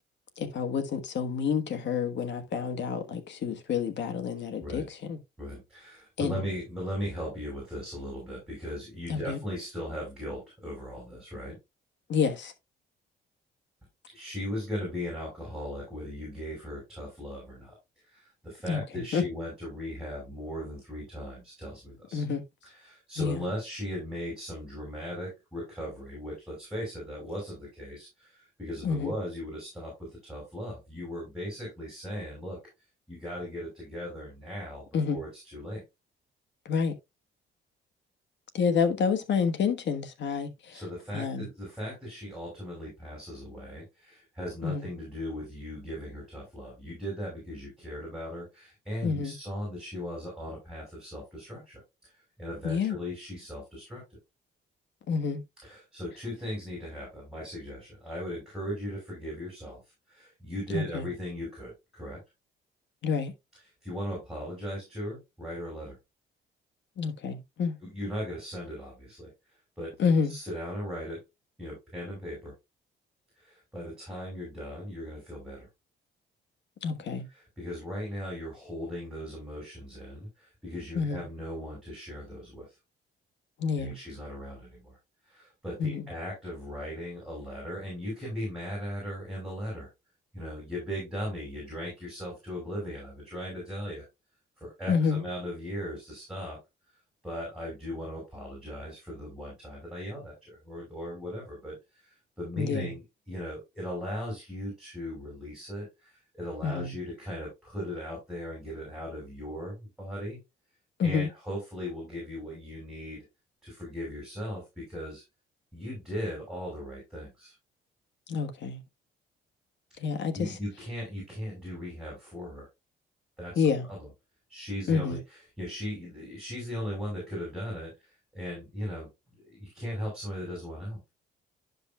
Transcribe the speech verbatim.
if I wasn't so mean to her when I found out, like, she was really battling that Right, addiction. right. But let And me but let me help you with this a little bit because you okay. definitely still have guilt over all this, right? Yes. She was gonna be an alcoholic whether you gave her tough love or not. The fact that Okay. she went to rehab more than three times tells me this. Mhm. So Yeah. unless she had made some dramatic recovery, which let's face it, that wasn't the case, because if it Mhm. was, you would have stopped with the tough love. You were basically saying, "Look, you gotta get it together now Mhm. before it's too late." Right. Yeah, that that was my intentions. I, So the fact um that the fact that she ultimately passes away has mhm. nothing to do with you giving her tough love. You did that because you cared about her and you Mhm. saw that she was on a path of self-destruction, and Yeah. eventually she self-destructed. Mhm. So two things need to happen, my suggestion. I would encourage you to forgive yourself. You did Okay. everything you could, correct? Right. If you want to apologize to her, write her a letter. Okay. Mm. You're not gonna send it, obviously, but Mhm. sit down and write it, you know, pen and paper. By the time you're done, you're gonna feel better. Okay. Because right now you're holding those emotions in because you Mhm. have no one to share those with. Meaning Yeah. she's not around anymore. But the Mhm. act of writing a letter and you can be mad at her in the letter. You know, "You big dummy, you drank yourself to oblivion. I've been trying to tell you for X Mhm. amount of years to stop, but I do want to apologize for the one time that I yelled at you," or or whatever, but but Yeah. meaning, you know, it allows you to release it. It allows Mhm. you to kind of put it out there and get it out of your body, and Mhm. hopefully will give you what you need to forgive yourself because you did all the right things. Okay. Yeah, I You just you can't you can't do rehab for her. That's the yeah. problem. She's the only Mhm. you know, she she's the only one that could have done it, and, you know, you can't help somebody that doesn't want help.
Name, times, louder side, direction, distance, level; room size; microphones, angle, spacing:
voice 1, 0.4-5.2 6.2-6.4 9.1-9.4 12.1-12.5 18.7-18.8 19.1-19.2 22.1-22.4 23.2-23.5 28.8-29.1 34.9-35.2 36.6-36.9 38.5-40.8 41.1-41.5 44.6-44.8 49.0-49.3 52.6-53.0 55.1-55.4 60.7-61.0 63.0-63.3 67.0-67.8 70.0-70.4 76.8-77.3 80.9-81.2 83.6-84.0 85.8-86.1 94.9-95.2 102.6-102.9 106.6-106.9 111.0-111.3 118.3-118.8 120.0-120.5 123.6-123.9 124.9-125.2, left 6 dB, 65° left, 1.3 m, -28 dB
voice 2, 5.4-11.6 14.1-17.7 18.0-22.2 22.6-32.6 33.1-35.8 40.7-54.0 55.6-62.2 63.8-66.0 67.8-69.9 70.3-71.2 71.6-72.5 73.4-75.7 77.3-82.7 83.8-85.0 85.2-89.9 90.3-94.0 94.6-96.6 97.2-110.4 111.0-113.2 113.6-115.2 115.7-117.5 119.9-120.1 120.3-122.7 123.4-124.1 124.5-129.1 129.4-131.0, equal, 5° right, 5.6 m, -38 dB
11.5 x 5.4 x 2.3 m
cardioid pair, 90°, 20 cm